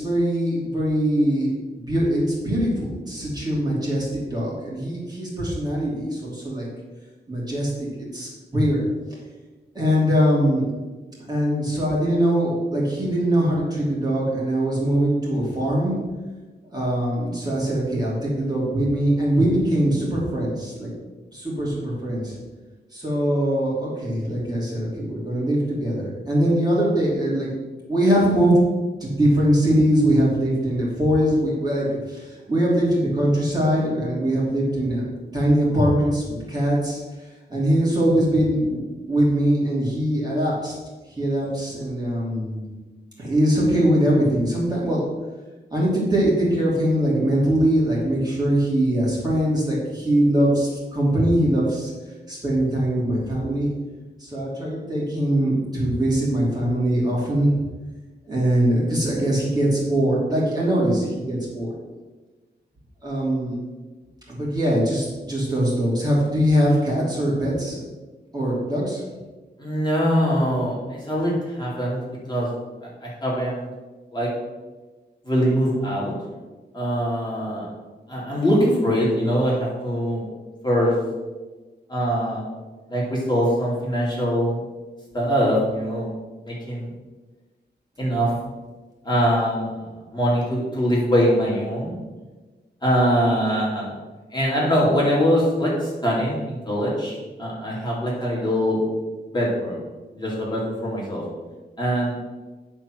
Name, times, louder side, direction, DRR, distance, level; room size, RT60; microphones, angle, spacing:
voice 1, 0.0-1.5 1.8-6.7 7.3-8.8 9.7-10.7 11.3-16.0 16.7-20.9 21.3-22.4 22.9-27.5 27.9-28.5 29.0-35.0 35.3-37.0 37.5-40.8 41.2-42.6 43.2-45.0 45.7-51.9 52.3-53.7 54.2-57.6 58.3-61.7 63.0-63.6 64.3-67.8 68.3-69.0, right 1 dB, 20° right, -6 dB, 2.9 m, -22 dB
voice 2, 69.6-72.0 72.3-72.5 72.8-73.7 74.1-74.3 75.2-76.1 76.7-77.7 78.1-80.2 80.6-80.9 81.9-82.4 82.9-84.6 85.1-86.1 86.4-86.9 88.0-88.3 89.0-92.0 92.8-93.9 94.3-98.8 99.3-99.8 100.1-101.2 101.8-102.1, equal, 25° left, -6 dB, 2.5 m, -22 dB
10.5 x 4.5 x 6.2 m, 1.3 s
wide cardioid pair, 160°, 18 cm